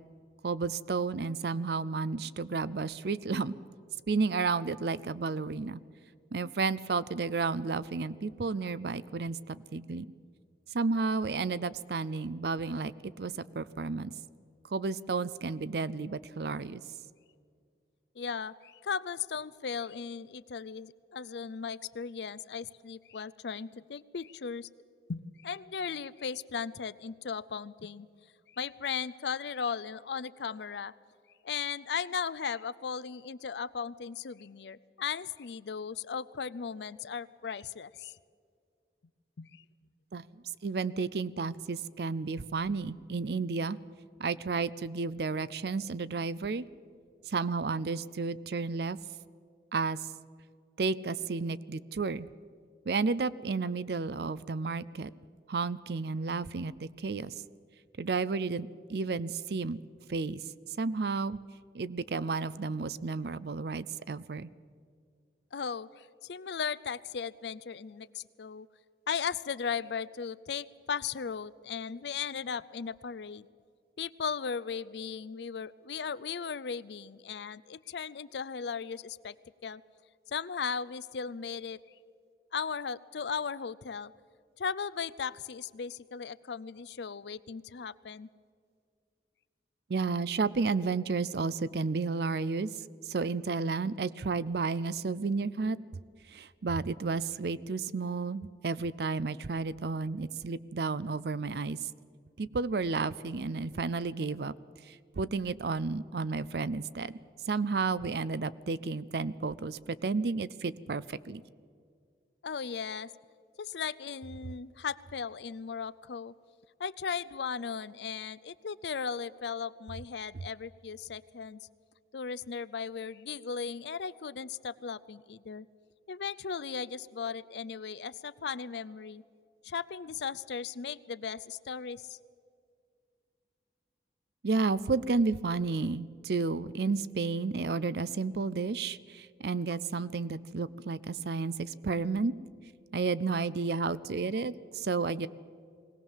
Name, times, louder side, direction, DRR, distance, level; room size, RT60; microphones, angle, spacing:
voice 1, 0.4-3.5 4.1-5.8 6.3-10.1 10.7-14.1 14.7-16.8 40.1-40.3 40.6-43.8 44.2-46.6 47.3-49.0 49.7-50.0 50.8-52.3 52.9-55.1 55.5-57.3 58.0-59.8 60.1-60.4 60.8-61.4 61.7-64.5 89.9-92.7 93.1-95.8 96.3-101.8 102.4-104.5 104.9-107.2 107.5-111.4 134.4-142.3 142.9-145.3, right 4 dB, 65° right, 18 dB, 0.5 m, -32 dB
voice 2, 18.2-24.7 25.1-28.1 28.5-30.9 31.4-38.2 39.4-39.6 65.5-68.7 69.1-73.5 74.0-79.4 79.6-79.8 80.3-81.8 82.5-84.1 84.6-88.3 112.4-113.1 113.6-116.3 116.8-121.7 122.1-125.7 126.1-129.2 129.6-132.2, left 6 dB, 75° left, 17 dB, 0.5 m, -37 dB
21.0 x 17.5 x 7.3 m, 2.1 s
head